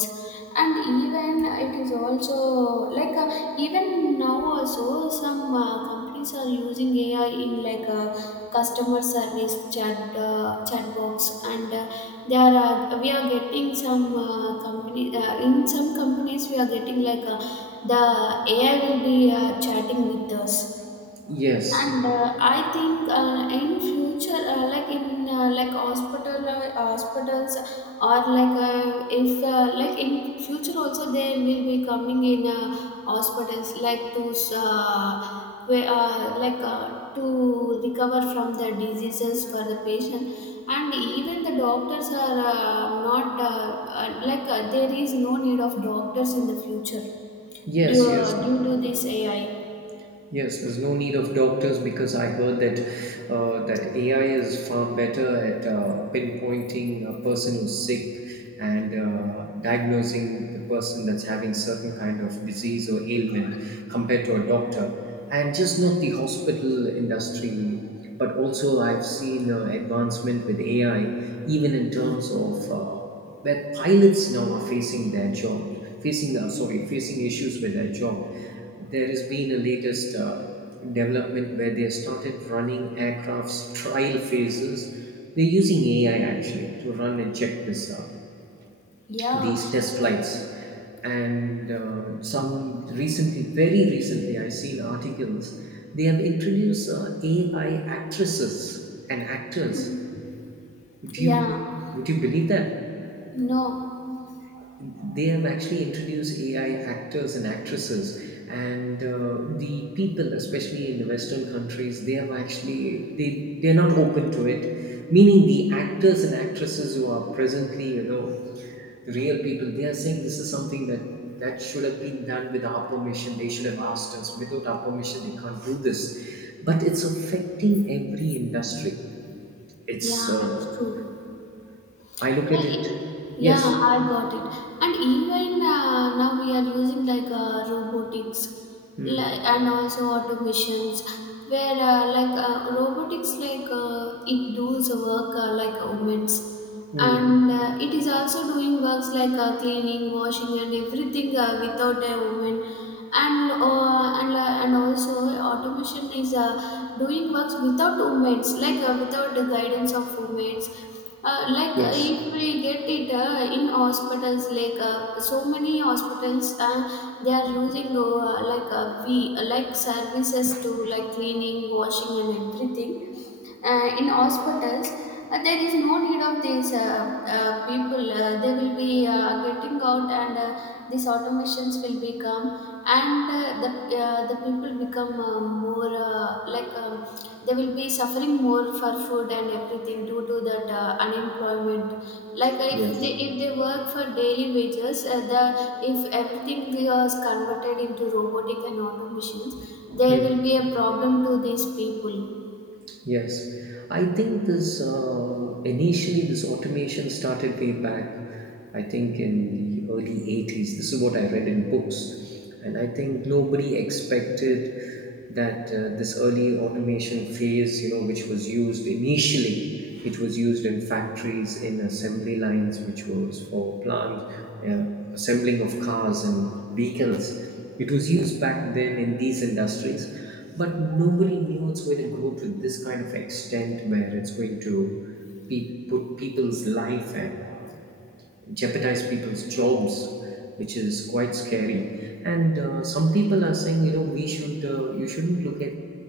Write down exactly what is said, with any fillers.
And even it is also like uh, even now also some uh, companies are using A I in like a customer service chat uh, chat box, and uh, they are uh, we are getting some uh, company uh, in some companies we are getting like uh, the A I will be uh, chatting with us. Yes. And uh, I think uh, in future, uh, like in uh, like hospital, uh, hospitals, or like uh, if uh, like in future also they will be coming in uh, hospitals like to uh, que- uh, like uh, to recover from the diseases for the patient. And even the doctors are uh, not uh, uh, like uh, there is no need of doctors in the future Yes, due, yes. due to this A I. Yes, there's no need of doctors because I heard that uh, that A I is far better at uh, pinpointing a person who's sick and uh, diagnosing the person that's having certain kind of disease or ailment compared to a doctor. And just not the hospital industry, but also I've seen uh, advancement with A I, even in terms of uh, where pilots now are facing their job, facing uh, sorry, facing issues with their job. There has been a latest uh, development where they started running aircraft's trial phases. They're using A I actually to run and check this uh, Yeah, these test flights. And uh, some recently, very recently, I've seen articles. They have introduced uh, A I actresses and actors. Would yeah, you would you believe that? no, They have actually introduced A I actors and actresses, and uh, the people, especially in the Western countries, they have actually they they're not open to it. Meaning the actors and actresses who are presently, you know, the real people, they are saying this is something that that should have been done with our permission. They should have asked us. Without our permission, they can't do this. But it's affecting every industry. It's yeah, uh, true. I look at Like, it. yeah, Yes. I got it. And even uh, now we are using like uh, robotics, Hmm. like, and also automations, where uh, like uh, robotics like uh, it does work uh, like humans, Hmm. and uh, it is also doing works like uh, cleaning, washing, and everything uh, without a woman. And uh, and uh, and also automation is uh, doing works without humans, like uh, without the guidance of humans. Uh, like uh, if Yes. we get it uh, in hospitals, like uh, so many hospitals, uh, they are using uh, like uh, we uh, like services to like cleaning, washing, and everything. Uh, in hospitals, uh, there is no need of these uh, uh, people. Uh, they will be uh, getting out, and uh, these automations will become, and uh, the uh, the people become uh, more uh, like um, they will be suffering more for food and everything due to that uh, unemployment. Like uh, if they Yes. if they work for daily wages, uh, the if everything was converted into robotic and automations, there will Hmm. be a problem to these people. Yes, I think this uh, initially this automation started way back. I think in the early eighties. This is what I read in books, and I think nobody expected that uh, this early automation phase, you know, which was used initially, it was used in factories in assembly lines, which was for plant uh, assembling of cars and vehicles. It was used back then in these industries, but nobody knew it's going to grow to this kind of extent where it's going to be, put people's life and uh, jeopardize people's jobs, which is quite scary. And uh, some people are saying, you know, we should uh, you shouldn't look at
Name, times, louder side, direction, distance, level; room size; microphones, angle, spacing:
voice 1, 0.0-20.6 21.7-47.1 47.8-49.5 89.1-89.7 99.7-100.3 101.2-101.6 103.3-103.9 130.0-130.5 130.8-131.1 132.2-132.8 133.4-138.5 139.0-146.4 147.0-202.3, left 2 dB, 35° left, 1.7 m, -24 dB
voice 2, 21.3-21.9 47.7-48.3 50.3-65.0 65.3-67.8 68.2-73.1 73.4-75.7 76.0-78.5 78.8-80.5 80.8-84.9 85.4-88.1 89.2-90.7 91.0-95.6 95.9-98.8 99.1-99.9 101.0-101.5 101.9-102.8 104.5-121.1 121.4-129.0 129.9-130.8 132.2-132.8 133.4-133.7 139.0-139.2 146.9-147.2 161.8-162.1 167.4-167.6 170.5-170.6 192.7-193.0 199.5-200.3 202.9-208.5 208.7-219.6 220.0-227.5 227.8-234.9 235.5-237.7 238.4-240.1 240.6-245.8, right 1 dB, 50° right, 1.5 m, -25 dB
25.5 x 20.5 x 9.2 m
head